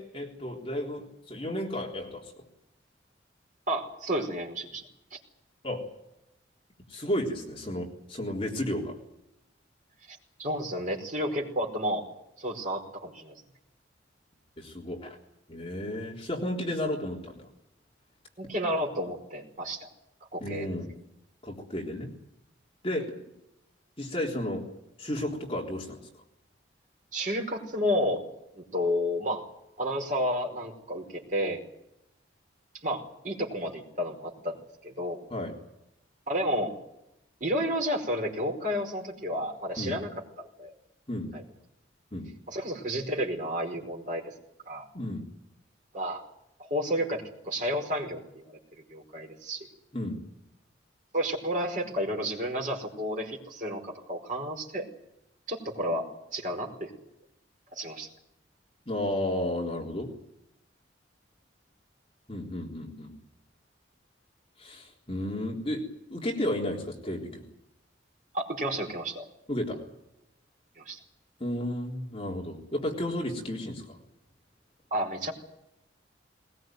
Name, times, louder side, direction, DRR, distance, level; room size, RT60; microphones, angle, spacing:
voice 1, 0.0-2.3 5.6-5.9 6.9-9.0 14.6-15.2 15.5-17.5 20.4-20.9 21.4-22.1 22.8-23.1 24.0-24.7 25.0-26.1 35.3-35.5 39.8-40.0 41.1-41.3 42.1-42.3 44.9-45.2 49.9-50.2 58.9-60.1 62.3-63.1 64.6-65.8 66.1-67.4 69.5-69.8 71.4-74.0, left 1 dB, 30° left, -1 dB, 3.8 m, -33 dB
voice 2, 3.7-4.8 5.1-5.2 10.1-12.0 12.4-13.3 18.4-19.9 20.3-20.7 27.1-28.2 28.6-29.4 29.8-31.6 32.8-34.6 34.8-35.2 36.3-36.7 37.4-40.1 40.6-40.7 41.3-41.4 42.5-44.3 44.7-44.9 45.9-46.2 46.6-48.5 48.9-49.7 51.1-54.9 55.5-56.1 56.3-57.0 57.7-58.1 68.3-69.2 70.8-71.0 74.9-75.3, equal, 40° right, 0 dB, 5.0 m, -31 dB
21.0 x 20.5 x 9.3 m, 0.87 s
head